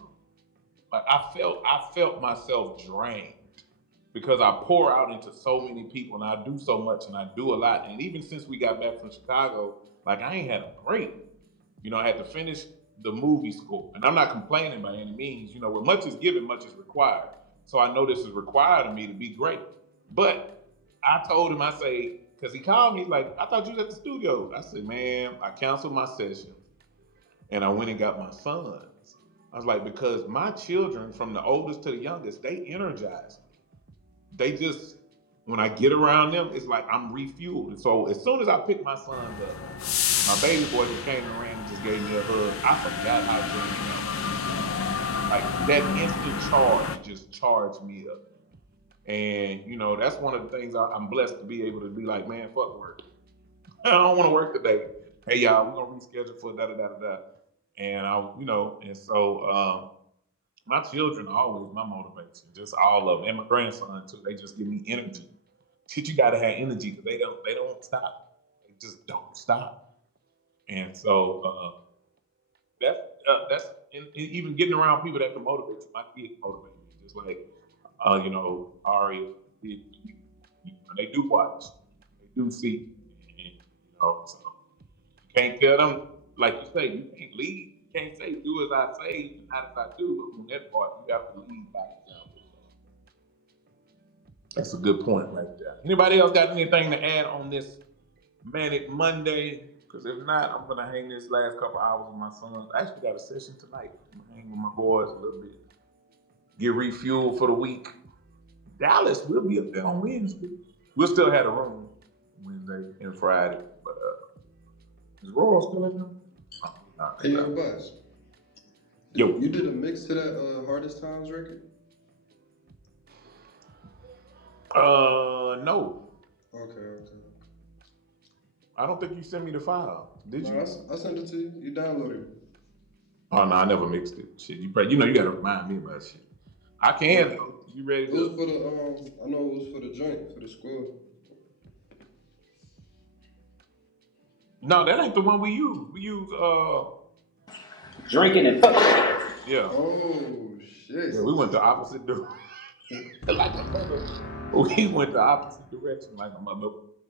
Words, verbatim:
Like I felt, I felt myself drained because I pour out into so many people and I do so much and I do a lot. And even since we got back from Chicago, like I ain't had a break. You know, I had to finish the movie school. And I'm not complaining by any means. You know, where much is given, much is required. So I know this is required of me to be great. But I told him, I say, because he called me like, I thought you was at the studio. I said, man, I canceled my session and I went and got my sons. I was like, because my children, from the oldest to the youngest, they energize me. They just, when I get around them, it's like I'm refueled. And so as soon as I picked my sons up, my baby boy who came around and just gave me a hug, I forgot how to Like that instant charge just charged me up. And, you know, that's one of the things I, I'm blessed to be able to be like, man, fuck work. I don't want to work today. Hey, y'all, we're going to reschedule for da da da da da. And I, you know, and so um, my children are always my motivation, just all of them. And my grandson too. They just give me energy. Shit, you gotta have energy because they don't, they don't stop. They just don't stop. And so uh, that's uh, that's and, and even getting around people that can motivate you. My kids motivate me, just like uh, you know, Ari. It, you, you, they do watch, they do see, and, you know, so you can't tell them. Like you say, you can't lead. You can't say, do as I say, not as I do. But on that part, you have to lead by example. That's a good point right there. Anybody else got anything to add on this Manic Monday? Because if not, I'm going to hang this last couple hours with my sons. I actually got a session tonight. I'm going to hang with my boys a little bit. Get refueled for the week. Dallas, we'll be up there on Wednesday. We'll still have a room Wednesday and Friday. But uh, is Royal still in there? Hey, yo, Buzz. Yo. You did a mix to that uh, Hardest Times record? Uh, no. Okay, okay. I don't think you sent me the file. Did no, you? I, I sent it to you. You downloaded it. Oh, no, I never mixed it. Shit, you you know, you got to remind me about shit. I can, though. You ready to? It was for the, um, I know it was for the joint, for the squad. No, that ain't the one we use. We use uh drinking and fucking. Yeah. Oh shit. Yeah, we went the opposite direction. Like a mother. We went the opposite direction like a mother.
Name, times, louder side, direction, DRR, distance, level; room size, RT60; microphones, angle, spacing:
voice 1, 0.9-3.3 4.1-5.2 5.4-9.0 9.3-9.7 10.1-11.1 11.8-12.6 13.0-16.7 16.9-17.3 17.7-19.6 20.1-20.4 21.0-22.1 22.4-26.4 27.5-28.8 29.5-33.3 34.4-34.8 35.5-39.5 40.2-44.0 45.3-48.2 49.1-52.9 53.8-54.9 55.3-57.2 57.8-59.8 60.7-62.3 62.6-65.1 65.9-68.1 68.8-69.2 69.5-69.7 70.7-71.7 72.8-72.9 73.2-73.6 73.9-76.6 77.1-77.3 78.0-79.3 79.6-79.8 80.9-81.5 82.4-82.8 83.4-83.5 84.0-84.2 85.3-86.0 86.4-87.6 87.9-92.2 94.6-97.6 98.4-99.6 99.9-103.9 104.3-105.5 106.6-107.8 108.8-110.5 111.0-111.9 112.4-113.6 113.8-114.2 115.2-116.1 116.6-116.7 117.0-117.2 119.2-119.3 124.7-125.9 128.8-130.6 133.3-136.1 136.8-138.3 144.6-146.9 149.5-149.7 151.1-154.2 154.5-155.4 155.7-156.7, right 4 dB, 45° right, 9 dB, 0.8 m, -25 dB
sound 1, 39.1-47.0, left 6 dB, 75° left, 0.8 m, -29 dB
voice 2, 117.2-117.9 119.1-121.6 126.5-127.3 130.4-132.3 137.1-137.3 138.1-140.9 149.7-151.2 152.8-155.3, left 1 dB, 50° left, 2 dB, 2.4 m, -31 dB
voice 3, 147.5-149.5, left 1 dB, 20° left, 4 dB, 1.5 m, -20 dB
13.5 x 5.0 x 6.6 m, 0.67 s
head